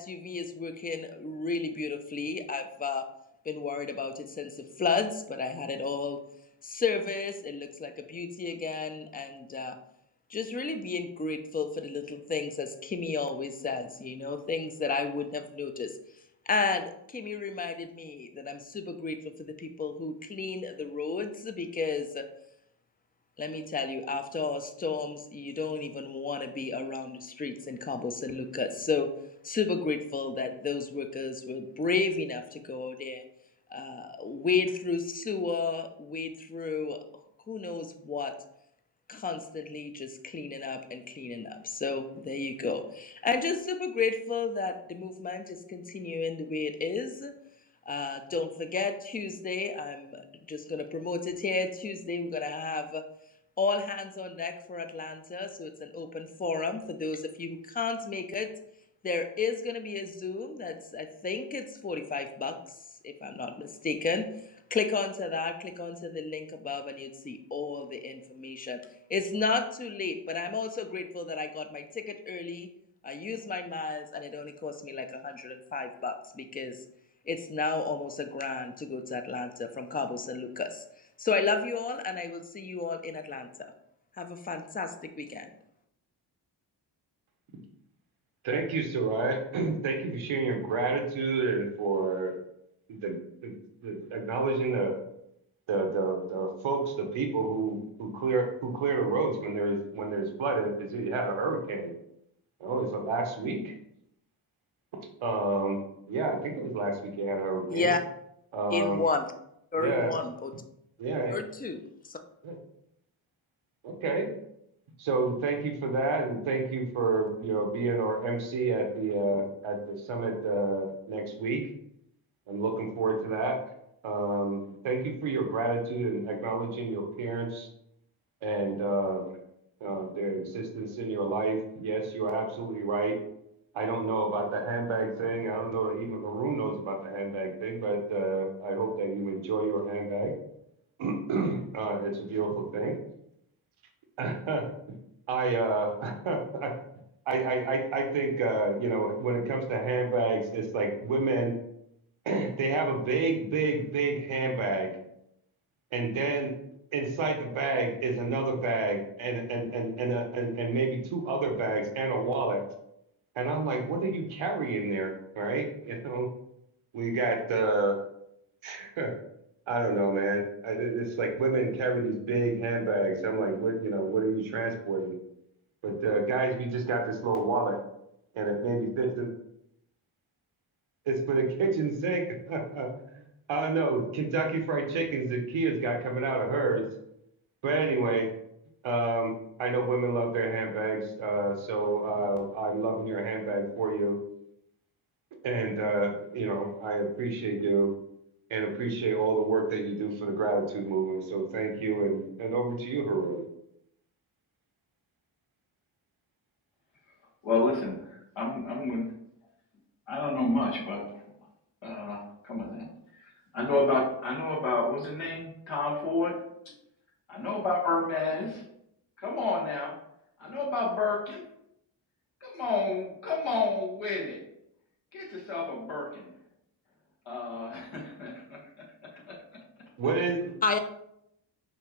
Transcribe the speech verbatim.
S U V is working really beautifully. I've uh, been worried about it since the floods, but I had it all serviced. It looks like a beauty again, and uh, just really being grateful for the little things, as Kimmy always says, you know, things that I wouldn't have noticed. And Kimmy reminded me that I'm super grateful for the people who clean the roads, because let me tell you, after our storms, you don't even want to be around the streets in Cabo San Lucas. So super grateful that those workers were brave enough to go there, uh, wade through sewer, wade through who knows what, constantly just cleaning up and cleaning up. So there you go. And just super grateful that the movement is continuing the way it is. Uh, don't forget, Tuesday, I'm just going to promote it here. Tuesday, we're going to have all hands on deck for Atlanta. So it's an open forum for those of you who can't make it. There is going to be a Zoom. That's, I think it's forty-five bucks, if I'm not mistaken. Click onto that, click onto the link above, and you'll see all the information. It's not too late, but I'm also grateful that I got my ticket early. I used my miles, and it only cost me like one hundred five bucks, because it's now almost a grand to go to Atlanta from Cabo San Lucas. So I love you all, and I will see you all in Atlanta. Have a fantastic weekend. Thank you, Soraya. Thank you for sharing your gratitude and for the, the, the acknowledging the, the the the folks, the people who who clear who clear the roads when there's when there's flooding, because you have a hurricane. Oh, it was last week. Um, yeah, I think it was last week you had a hurricane. Yeah, um, in one or yeah. in one or two. Yeah, or two. So. Okay. So thank you for that, and thank you for you know being our M C at the uh, at the summit uh, next week. I'm looking forward to that. Um, thank you for your gratitude and acknowledging your parents and uh, uh, their existence in your life. Yes, you are absolutely right. I don't know about the handbag thing. I don't know that even Maroon knows about the handbag thing, but uh, I hope that you enjoy your handbag. uh, it's a beautiful thing. I, uh, I, I, I think, uh, you know, when it comes to handbags, it's like women, they have a big, big, big handbag. And then inside the bag is another bag and, and, and, and, uh, and, and maybe two other bags and a wallet. And I'm like, what are you carrying there, right? You know, we got, uh, I don't know, man. It's like women carry these big handbags. I'm like, what, you know, what are you transporting? But uh, guys, we just got this little wallet, and it maybe fits in. It's for the kitchen sink. I don't know. Kentucky Fried Chickens that Kia's got coming out of hers. But anyway, um, I know women love their handbags, uh, so uh, I'm loving your handbag for you. And, uh, you know, I appreciate you. And appreciate all the work that you do for the gratitude movement. So thank you, and, and over to you, Haroon. Well, listen, I'm, I'm, I don't know much, but uh, come on then. I know about, I know about, what's his name? Tom Ford. I know about Hermes. Come on now. I know about Birkin. Come on, come on with it. Get yourself a Birkin. Uh, what is I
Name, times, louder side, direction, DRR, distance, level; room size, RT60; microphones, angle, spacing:
voice 1, 0.0-3.0 3.4-4.5 4.8-6.2 6.6-9.8 10.3-15.9 16.5-22.3 23.4-29.1 29.4-33.2 33.7-37.0 37.5-38.3 39.1-47.3 47.9-53.0 53.6-58.5 59.0-62.5 63.0-64.3 64.7-68.8 69.1-72.7 73.0-76.8 77.3-80.8 81.2-83.5 84.2-85.5 107.7-108.0 108.7-109.2 109.7-110.5 111.3-112.2 230.6-230.8, left 4 dB, 20° left, 8 dB, 0.5 m, -33 dB
voice 2, 88.4-92.4 92.9-93.2 93.4-93.5 93.8-94.9 95.7-101.9 102.6-103.7 105.2-105.8 106.1-107.9 108.5-109.0 109.8-110.1 111.0-111.3 112.4-112.6 113.8-114.3 115.0-121.6 122.5-123.6 124.0-127.7 128.4-129.3 129.8-133.2 133.7-140.3 141.0-143.0 144.2-144.7 145.3-146.8 147.3-151.5 152.3-154.9 155.9-156.5 156.9-162.6 163.4-166.3 166.9-168.0 168.6-169.1 169.7-175.1 175.8-177.8 178.3-179.3 181.1-182.9 183.1-186.8 187.6-188.3 188.8-189.3 189.6-194.2 195.4-197.9 198.5-203.4 230.0-230.5, right 3 dB, 80° right, 4 dB, 1.0 m, -29 dB
voice 3, 207.4-209.1 210.1-211.2 211.8-212.9 213.2-216.4 217.3-218.6 219.2-219.9 220.4-221.4 222.4-224.4 225.1-226.3 227.3-228.6 229.1-229.4, left 3 dB, 75° left, -4 dB, 1.7 m, -30 dB
5.3 x 2.8 x 3.1 m, 0.76 s
cardioid pair, 55°, 47 cm